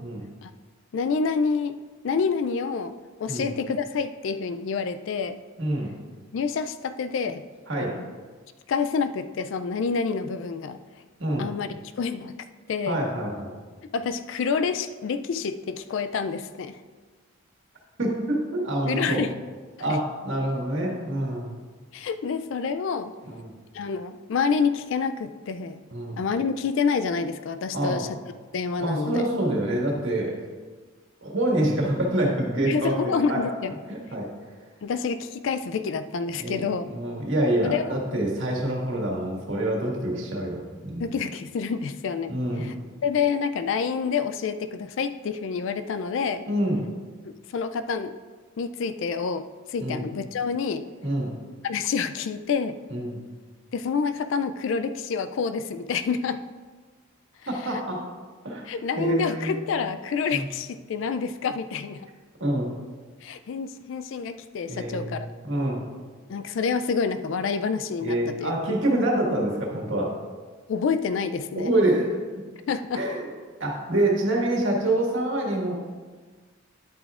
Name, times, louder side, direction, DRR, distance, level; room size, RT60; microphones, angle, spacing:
voice 1, 0.9-1.8 2.0-2.9 3.2-5.4 6.3-7.4 8.0-8.1 8.7-10.8 11.4-11.7 12.0-12.3 12.7-13.0 13.9-16.8 18.9-19.3 21.9-23.1 23.7-25.8 26.2-28.1 28.5-29.3 32.6-33.7 34.8-36.9 37.6-37.8 41.0-42.3 42.6-42.7 43.0-46.5 47.5-48.2 48.6-50.8 51.6-52.8 53.7-56.4 58.7-62.1 63.2-65.3 66.3-68.5 70.7-71.7 72.7-73.0, left 5 dB, 65° left, 11 dB, 0.3 m, -28 dB
voice 2, 5.6-5.9 7.7-7.9 11.2-11.5 12.8-13.5 18.0-19.2 19.8-21.5 23.3-23.5 25.9-26.2 27.7-28.0 28.8-30.4 31.2-33.4 33.9-34.3 36.3-41.1 42.3-42.7 46.4-46.9 49.8-50.0 51.0-51.4 52.9-53.2 57.5-58.0 58.4-58.6 59.0-59.6 60.3-60.4 62.4-62.7 64.7-65.8 68.0-70.1 71.5-72.1 72.9-73.3 73.6-75.7, right 1 dB, 60° right, -2 dB, 1.7 m, -26 dB
10.5 x 8.2 x 2.4 m, 1.4 s
head